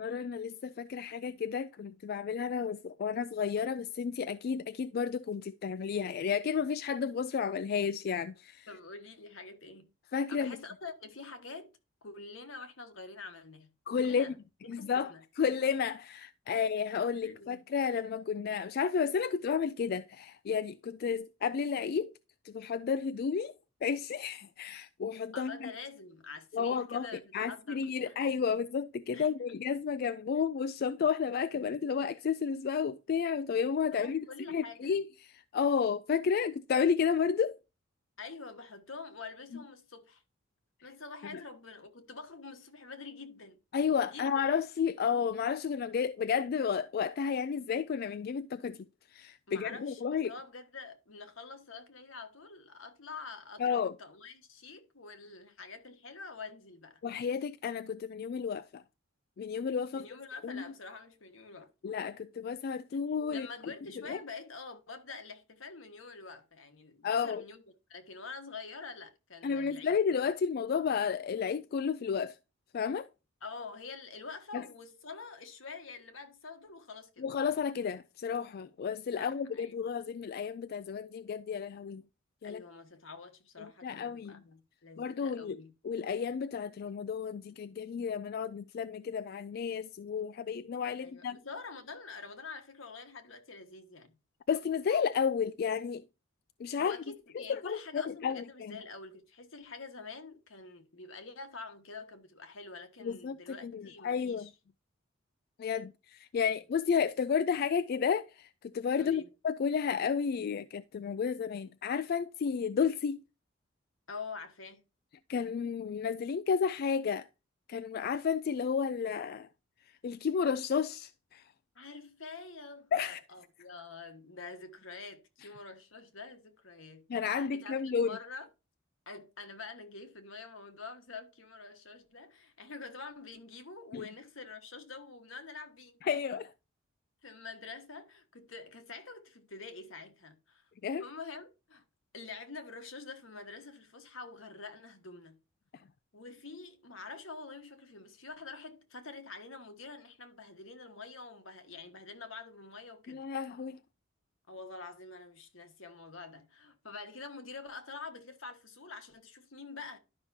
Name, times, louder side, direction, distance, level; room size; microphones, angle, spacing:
voice 1, 0.0-8.7 10.1-10.6 13.9-14.3 14.7-15.1 15.4-22.1 22.4-23.5 23.8-25.7 26.5-27.1 27.3-37.6 43.7-48.8 49.1-50.3 53.6-53.9 57.0-58.8 59.4-60.1 60.4-60.6 61.8-63.5 64.1-64.2 67.0-67.4 69.4-72.4 72.7-73.1 74.5-74.6 77.2-82.0 82.4-82.6 83.6-84.4 85.0-85.6 85.8-91.4 94.5-96.0 96.6-97.0 97.5-98.7 103.0-104.5 105.6-113.2 115.3-117.3 117.7-119.5 120.0-121.4 122.9-123.2 127.1-128.2 133.9-134.0 136.0-136.5 140.8-141.0 153.1-153.8, left 6 dB, 50° left, 0.3 m, -32 dB
voice 2, 8.7-9.9 10.3-14.4 14.8-15.2 17.2-17.7 25.3-28.1 29.1-29.3 33.9-35.0 38.2-40.2 40.8-43.6 44.0-44.3 49.5-57.0 59.9-61.7 63.3-67.6 67.9-70.0 73.4-77.3 79.2-79.7 82.4-85.7 91.0-94.2 96.8-104.5 109.0-109.3 114.1-114.8 121.7-127.1 127.3-128.5 129.1-136.0 137.2-140.6 141.0-141.8 142.1-145.4 146.1-153.3 154.5-160.0, left 4 dB, 80° left, 1.4 m, -46 dB
11.5 x 5.8 x 2.7 m
head